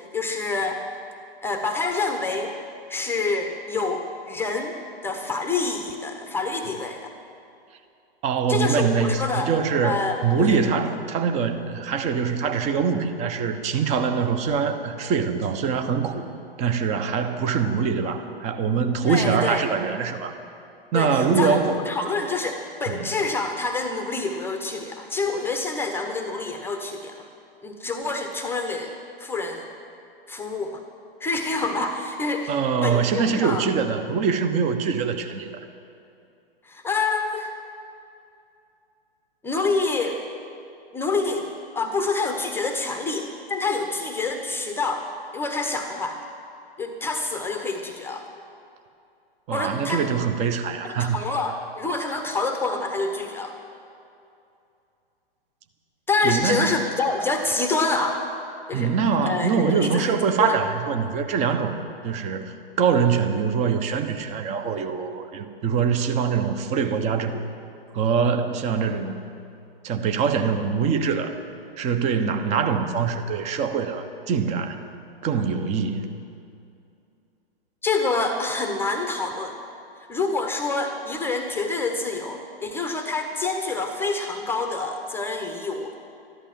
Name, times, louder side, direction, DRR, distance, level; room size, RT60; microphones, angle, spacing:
voice 1, 0.1-0.8 1.4-2.5 2.9-4.8 5.0-7.1 8.5-9.5 9.8-10.6 19.0-19.7 20.9-21.6 21.8-27.2 27.6-28.9 29.2-29.7 30.3-30.8 31.2-32.5 32.8-33.7 36.6-37.5 39.4-40.2 40.9-41.5 41.7-46.2 46.8-48.2 49.5-50.0 50.9-53.6 56.1-58.2 58.7-58.9 59.2-60.6 77.8-79.6 80.1-85.9, left 3 dB, 5° left, 5 dB, 0.9 m, -27 dB
voice 2, 8.2-16.3 16.6-20.3 20.9-21.8 22.9-23.2 32.5-35.5 49.5-51.2 56.2-56.7 58.7-61.8 62.0-67.4 67.9-69.2 69.8-71.4 71.8-74.8 75.2-76.1, right 6 dB, 20° right, 8 dB, 1.0 m, -24 dB
14.0 x 11.5 x 7.5 m, 2.6 s
hypercardioid pair, 120°, 30 cm